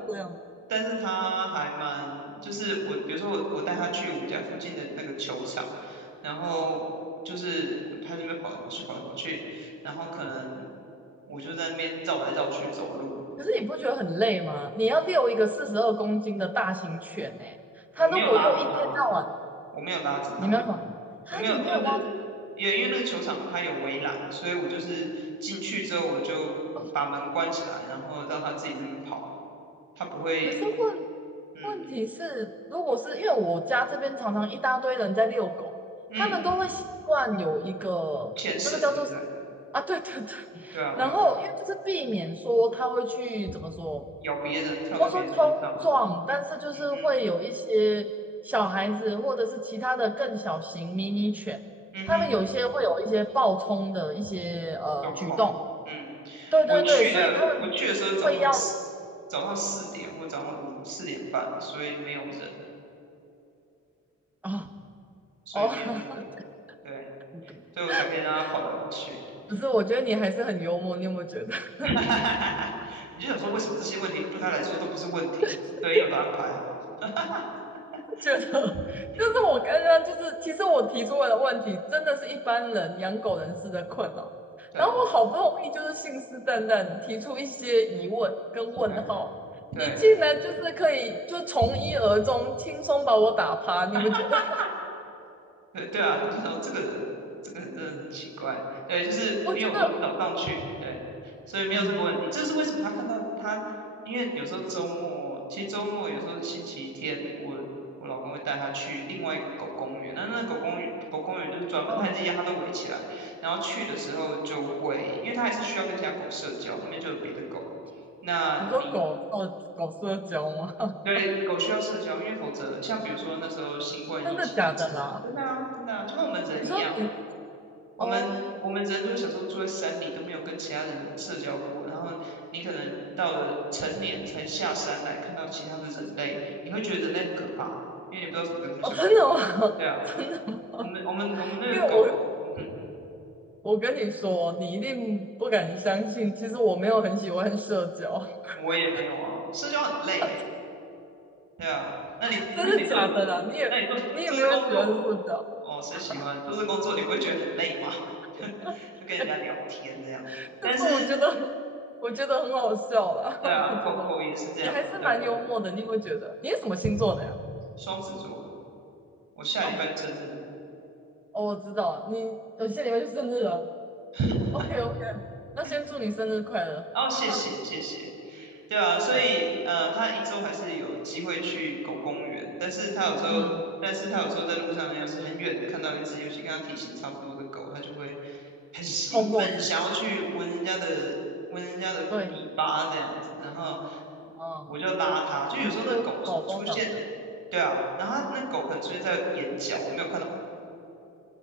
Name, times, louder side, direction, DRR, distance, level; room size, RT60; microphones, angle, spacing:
voice 1, 0.7-6.9 7.2-10.6 11.3-13.2 18.0-19.0 19.7-20.6 21.3-22.0 22.6-26.5 26.9-29.3 30.0-30.6 31.5-31.8 36.1-36.4 38.4-38.8 39.1-39.2 40.7-41.2 44.2-45.7 46.9-47.1 51.9-52.3 55.0-55.4 55.9-57.4 57.7-58.7 59.3-62.5 65.5-66.2 66.8-67.1 67.8-69.2 69.5-69.6 71.8-75.4 75.8-76.6 77.0-77.4 77.9-78.6 79.1-79.3 84.7-84.9 88.9-89.0 89.7-90.0 93.9-94.7 95.7-97.1 97.4-101.0 101.5-103.6 104.1-107.6 108.0-117.7 118.2-119.0 121.0-127.0 128.0-128.3 128.6-137.8 138.1-139.0 139.8-140.3 140.8-142.1 142.5-142.7 148.6-150.4 151.6-151.9 152.2-153.0 153.7-154.0 154.3-154.9 155.6-158.0 158.3-160.2 160.6-161.1 163.4-165.2 167.8-168.4 169.4-170.4 174.1-174.7 176.9-183.5 183.8-188.5 188.7-191.2 191.5-194.0 194.7-196.9 197.5-200.2, right 3 dB, 80° right, 3 dB, 5.6 m, -30 dB
voice 2, 13.4-17.6 18.0-19.2 20.4-20.9 21.3-22.0 26.8-26.9 30.4-31.1 31.6-35.8 36.2-38.3 38.6-39.1 39.7-44.0 45.0-48.1 48.4-51.6 52.1-55.6 56.5-57.6 58.2-58.7 64.4-64.7 65.5-66.2 67.3-67.5 67.9-68.5 69.5-71.9 75.4-75.6 75.9-76.1 78.2-84.3 84.6-89.3 89.8-94.4 99.5-99.9 101.7-101.9 111.9-112.1 118.6-121.0 124.2-125.2 126.6-127.1 128.0-128.5 138.8-139.7 140.2-140.9 141.4-142.2 143.6-148.6 150.2-150.3 152.3-153.7 154.1-155.4 155.9-156.2 158.4-158.8 159.2-159.3 160.2-161.5 162.0-164.1 164.6-167.3 169.6-169.8 171.3-173.7 174.5-175.2 175.6-176.8 177.3-177.4 179.1-179.2 183.3-183.5 189.1-189.5 192.1-192.3 194.4-194.7 195.6-196.8, right 1 dB, 5° right, 8 dB, 1.4 m, -27 dB
27.0 x 18.0 x 9.3 m, 2.8 s
cardioid pair, 95°, 30 cm